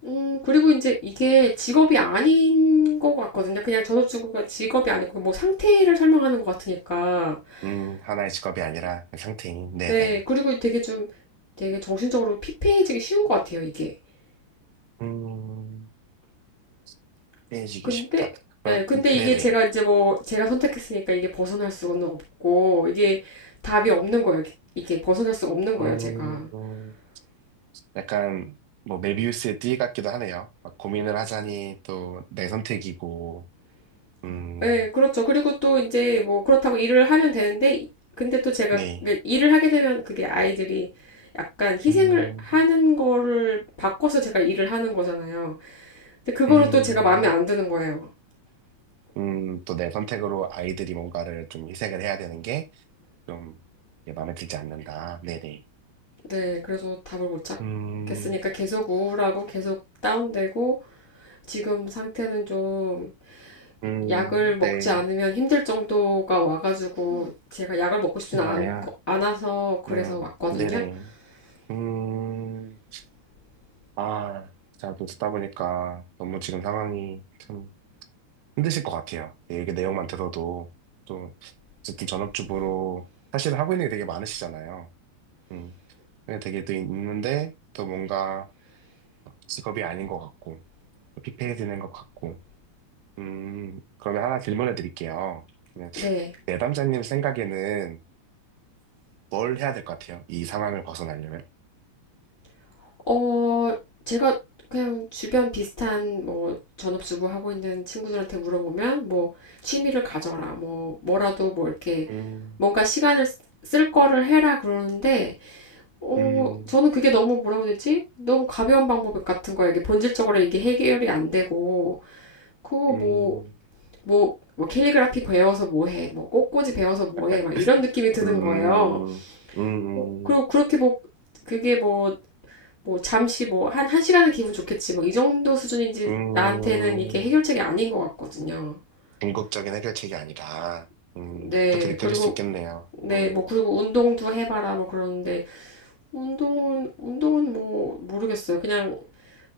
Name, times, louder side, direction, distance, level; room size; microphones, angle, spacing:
voice 1, 0.0-7.7 9.9-11.1 11.6-13.9 17.8-18.2 18.6-24.4 24.7-26.5 34.6-37.8 38.2-46.0 46.3-48.1 56.3-57.6 58.1-59.8 60.0-60.8 61.2-63.6 64.1-68.6 69.1-70.8 95.9-96.3 103.1-103.7 104.0-104.3 104.7-112.0 112.6-113.3 113.6-122.4 122.6-123.3 124.0-124.3 124.6-129.0 129.9-130.9 131.5-132.1 132.5-132.6 132.8-138.8 141.4-142.3 143.0-145.8 146.1-148.9, left 1 dB, 35° left, 1.3 m, -22 dB
voice 2, 7.6-10.2 15.0-15.9 17.5-18.3 18.7-18.8 19.1-19.5 25.8-26.9 28.0-28.6 28.9-30.5 30.8-33.4 34.2-34.8 38.7-39.0 41.9-42.4 46.5-47.2 49.2-52.7 53.3-53.6 54.1-55.6 57.6-58.4 63.8-65.0 67.1-67.3 68.3-68.9 69.9-70.3 70.5-71.1 71.7-73.0 74.0-74.5 74.8-77.2 77.5-77.7 78.6-80.7 81.1-81.5 81.8-83.0 83.3-84.9 85.5-85.7 86.3-88.5 89.5-90.6 91.4-92.4 93.2-95.4 95.8-96.1 96.5-98.0 99.3-101.4 112.1-112.6 116.2-116.7 122.9-123.5 127.3-127.7 128.2-129.2 129.6-130.4 136.0-137.3 139.2-140.9 141.2-142.9 143.1-143.5, right 10 dB, 80° right, 3.3 m, -30 dB
11.5 x 6.3 x 2.5 m
omnidirectional pair, 5.5 m